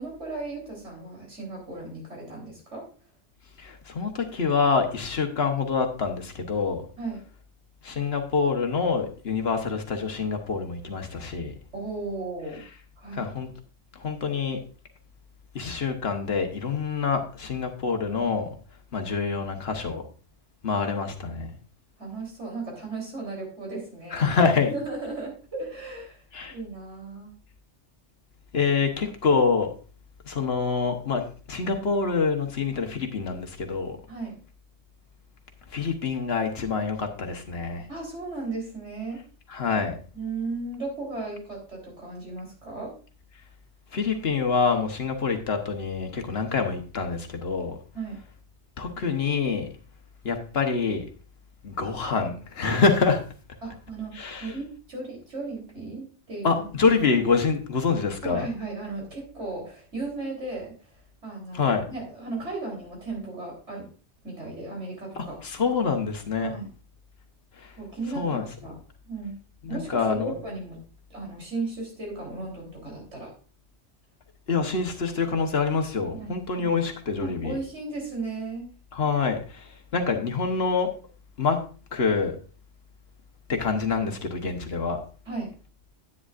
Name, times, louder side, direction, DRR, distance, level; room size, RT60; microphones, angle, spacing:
voice 1, 0.0-2.9 7.0-7.2 11.7-12.6 13.0-13.3 22.0-24.2 24.7-26.2 26.5-27.3 34.1-34.4 37.9-39.2 40.1-43.0 47.9-48.2 53.6-56.6 58.2-60.9 61.2-63.9 64.2-65.4 66.4-66.7 67.8-68.8 69.0-69.3 69.7-70.8 71.1-73.3 76.1-76.3 77.2-78.6 85.3-85.5, right 3 dB, 75° right, -2 dB, 4.0 m, -35 dB
voice 2, 3.6-6.8 7.8-11.5 13.1-13.5 13.9-14.6 15.5-18.5 18.9-20.0 20.6-21.5 24.1-24.7 26.3-26.5 28.5-29.7 30.2-34.0 35.7-37.9 39.5-40.0 43.9-47.8 48.8-49.7 50.2-51.0 51.6-53.2 54.2-54.5 56.4-58.5 61.5-61.9 65.4-66.5 67.6-67.7 68.2-68.4 69.6-70.3 74.5-77.6 78.9-80.9 81.4-81.6 81.9-82.4 83.5-85.0, left 5 dB, 60° left, 5 dB, 1.3 m, -26 dB
10.0 x 9.5 x 2.5 m, 0.37 s
omnidirectional pair, 1.2 m